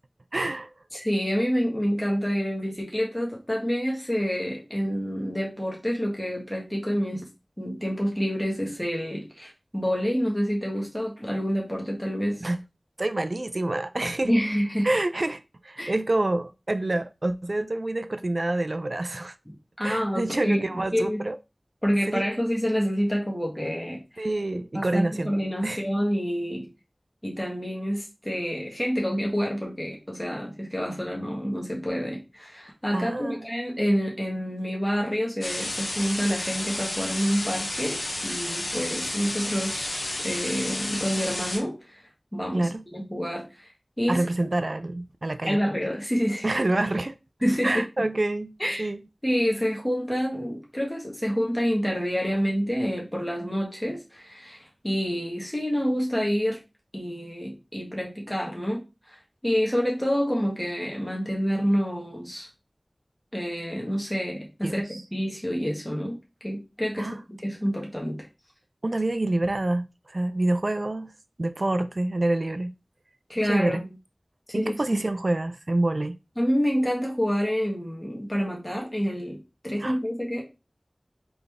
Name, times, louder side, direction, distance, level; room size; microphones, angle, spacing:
voice 1, 0.3-0.7 12.4-12.6 13.0-14.3 14.8-19.4 19.8-21.4 22.1-22.2 24.2-25.3 25.6-25.8 32.9-33.4 42.5-42.8 44.1-45.6 46.4-47.2 47.6-48.5 48.8-49.0 64.6-65.0 67.0-67.2 68.8-71.1 71.4-72.7 73.4-73.8 74.5-76.2 79.8-80.0, right 2 dB, 65° right, 0.4 m, -27 dB
voice 2, 0.9-7.2 7.6-12.5 14.3-14.9 15.8-15.9 19.5-21.2 21.8-24.3 24.7-26.7 27.2-42.1 42.3-43.7 44.0-44.3 45.4-46.6 47.4-47.8 48.6-48.9 49.2-56.6 56.9-62.5 63.3-66.2 66.4-67.1 67.4-68.3 73.3-73.9 74.5-74.7 76.4-80.4, equal, 15° left, 1.6 m, -28 dB
sound 1, 35.4-41.6, left 1 dB, 85° left, 0.8 m, -31 dB
3.9 x 3.3 x 3.5 m
wide cardioid pair, 45°, 0 cm